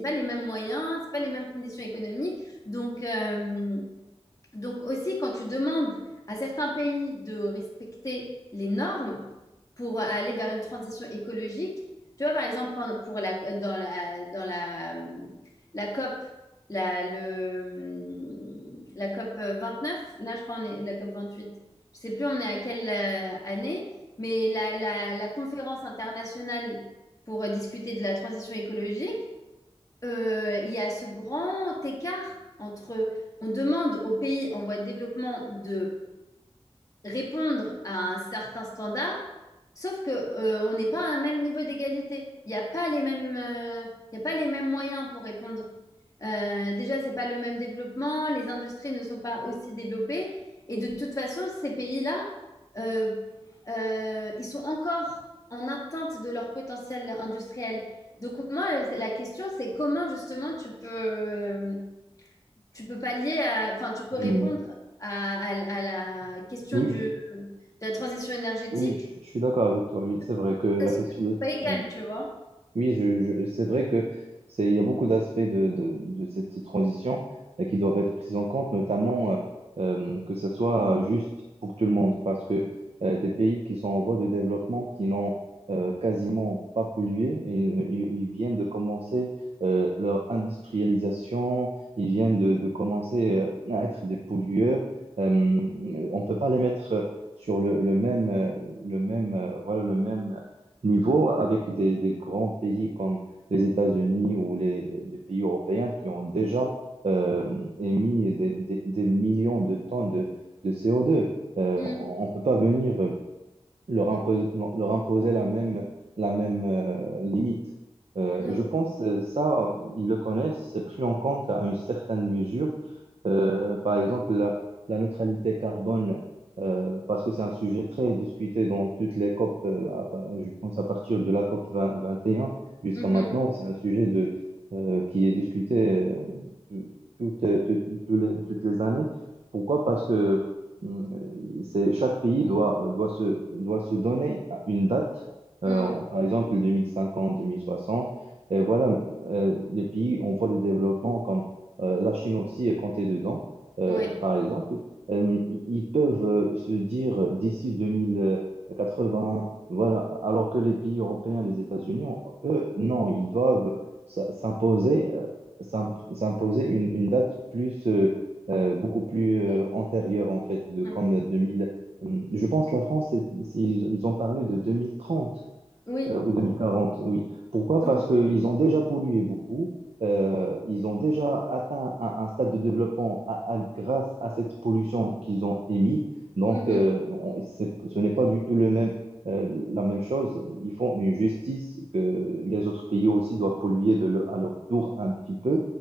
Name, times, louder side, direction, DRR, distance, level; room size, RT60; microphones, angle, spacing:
voice 1, 0.0-3.9 4.5-6.0 6.3-9.2 9.8-11.7 12.2-15.3 15.7-16.3 16.7-21.5 22.0-23.9 24.2-26.8 27.3-29.2 30.0-33.1 33.4-35.9 37.0-39.2 39.7-45.7 46.2-50.3 50.7-52.3 52.7-53.2 53.6-55.2 55.5-57.9 58.2-61.8 62.7-64.6 65.0-67.5 67.8-68.9 70.2-70.3 70.8-70.9 71.4-72.3 111.8-112.0 118.4-118.6 132.9-133.3 145.6-145.9 153.9-154.1 170.8-171.0 175.9-176.1 177.8-178.0 186.5-186.8, equal, 35° left, -3 dB, 1.7 m, -31 dB
voice 2, 64.2-64.5 66.7-67.0 68.7-69.0 69.3-71.4 71.7-71.8 72.7-74.2 74.5-77.2 77.6-79.4 79.8-81.3 81.6-82.7 83.0-85.3 85.7-89.3 89.6-94.9 95.2-97.1 97.4-100.4 100.8-103.2 103.5-106.7 107.0-110.2 110.6-111.3 111.6-113.2 113.9-115.8 116.2-117.6 118.1-122.7 123.2-124.6 124.9-126.2 126.6-132.5 132.8-134.3 134.7-136.9 137.2-139.1 139.5-140.4 140.8-145.1 145.6-148.1 148.5-151.4 151.8-153.4 153.8-154.8 155.1-158.4 158.8-162.2 162.4-163.7 164.1-165.3 165.7-168.1 168.5-171.7 172.0-175.3 176.1-177.2 177.5-179.7 180.0-186.0 186.4-188.9 189.2-195.6, right 2 dB, 75° right, 1 dB, 0.6 m, -26 dB
9.3 x 4.7 x 3.0 m, 1.0 s
wide cardioid pair, 45°, 11 cm